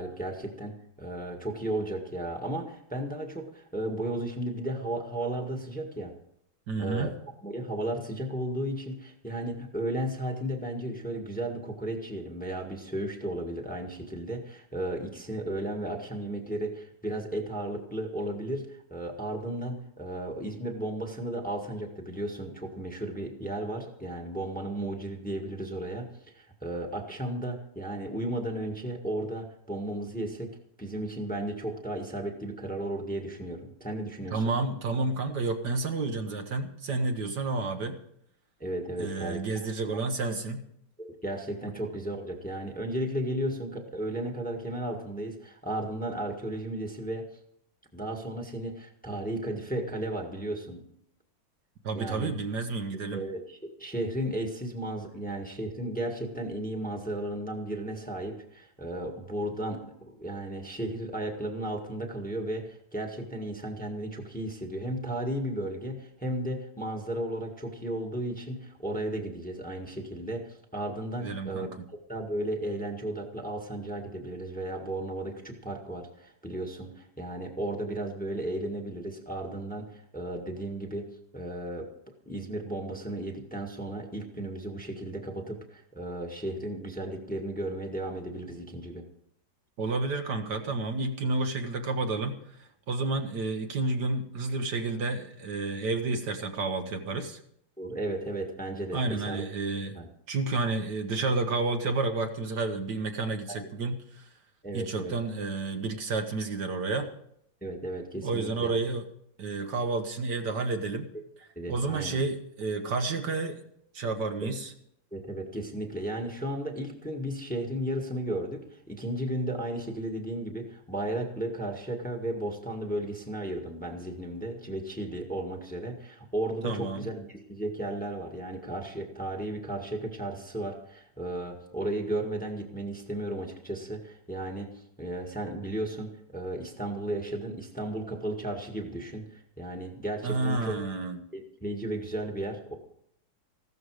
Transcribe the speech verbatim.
Gerçekten e, çok iyi olacak ya. Ama ben daha çok e, boyozu şimdi bir de hava, havalarda sıcak ya. Hı hı. E, havalar sıcak olduğu için yani öğlen saatinde bence şöyle güzel bir kokoreç yiyelim veya bir söğüş de olabilir aynı şekilde. E, ikisini öğlen ve akşam yemekleri biraz et ağırlıklı olabilir. E, ardından e, İzmir bombasını da Alsancak'ta biliyorsun çok meşhur bir yer var. Yani bombanın mucidi diyebiliriz oraya. Ee, akşam da yani uyumadan önce orada bombamızı yesek bizim için bence çok daha isabetli bir karar olur diye düşünüyorum. Sen ne düşünüyorsun? Tamam tamam kanka, yok ben sana uyacağım zaten. Sen ne diyorsan o abi. Evet, evet, Ee, harika. gezdirecek olan sensin. Gerçekten çok güzel olacak. Yani öncelikle geliyorsun ka- öğlene kadar kemer altındayız. Ardından arkeoloji müzesi ve daha sonra seni tarihi Kadife Kale var biliyorsun. Tabii tabii, Yani bilmez miyim, gidelim. Evet, şe- şehrin eşsiz maz yani şehrin gerçekten en iyi manzaralarından birine sahip. Ee, buradan yani şehir ayaklarının altında kalıyor ve gerçekten insan kendini çok iyi hissediyor. Hem tarihi bir bölge hem de manzara olarak çok iyi olduğu için oraya da gideceğiz aynı şekilde. Ardından Gidelim e, kanka. hatta böyle eğlence odaklı Alsancak'a gidebiliriz veya Bornova'da küçük park var biliyorsun. Yani orada biraz böyle eğlenebiliriz. Ardından e, dediğim gibi e, İzmir bombasını yedikten sonra ilk günümüzü bu şekilde kapatıp e, şehrin güzelliklerini görmeye devam edebiliriz ikinci gün. Olabilir kanka, tamam. İlk günü o şekilde kapatalım. O zaman e, ikinci gün hızlı bir şekilde e, evde istersen kahvaltı yaparız. Evet, evet, bence de Aynen, hani efsane. e, çünkü hani e, dışarıda kahvaltı yaparak vaktimizi kaybedelim. Bir mekana gitsek bugün hiç Evet, yoktan evet, e, bir iki saatimiz gider oraya. evet, evet, O yüzden kesinlikle. orayı e, kahvaltı için evde halledelim. O Edelim, zaman aynen. şey e, Karşıyaka'ya şey yapar Evet, mıyız? evet, evet, kesinlikle. Yani şu anda ilk gün biz şehrin yarısını gördük. İkinci günde aynı şekilde dediğin gibi Bayraklı, Karşıyaka ve Bostanlı bölgesine ayırdım ben zihnimde ve Çiğli olmak üzere. Orada da çok güzel Tamam. gezilecek yerler var. Yani Karşıya, tarihi bir Karşıyaka çarşısı var. Ee, orayı görmeden gitmeni istemiyorum açıkçası. Yani e, sen biliyorsun e, İstanbul'da yaşadın. İstanbul Kapalı Çarşı gibi düşün. Yani gerçekten çok Ha, etkileyici ve güzel bir yer.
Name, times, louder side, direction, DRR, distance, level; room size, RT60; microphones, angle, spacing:
voice 1, 0.0-6.1 6.8-7.1 7.4-30.5 30.8-34.5 38.6-39.4 41.0-47.2 47.9-50.8 51.9-52.3 53.1-71.7 72.1-81.1 81.3-81.9 82.2-89.0 97.8-99.5 99.9-100.1 104.6-105.1 107.6-108.7 111.5-112.2 114.4-114.5 115.1-140.8 141.3-142.8, right 1 dB, 5° left, 3 dB, 1.6 m, -34 dB
voice 2, 6.7-7.1 34.3-38.0 39.0-40.6 51.8-53.2 71.2-71.9 89.8-97.4 98.9-99.9 100.3-104.3 104.7-107.1 108.2-109.0 109.4-111.1 111.7-113.6 113.9-114.7 126.6-127.1 140.2-141.2, right 3 dB, 60° right, 5 dB, 1.6 m, -30 dB
15.0 x 13.0 x 4.9 m, 0.72 s
omnidirectional pair, 2.1 m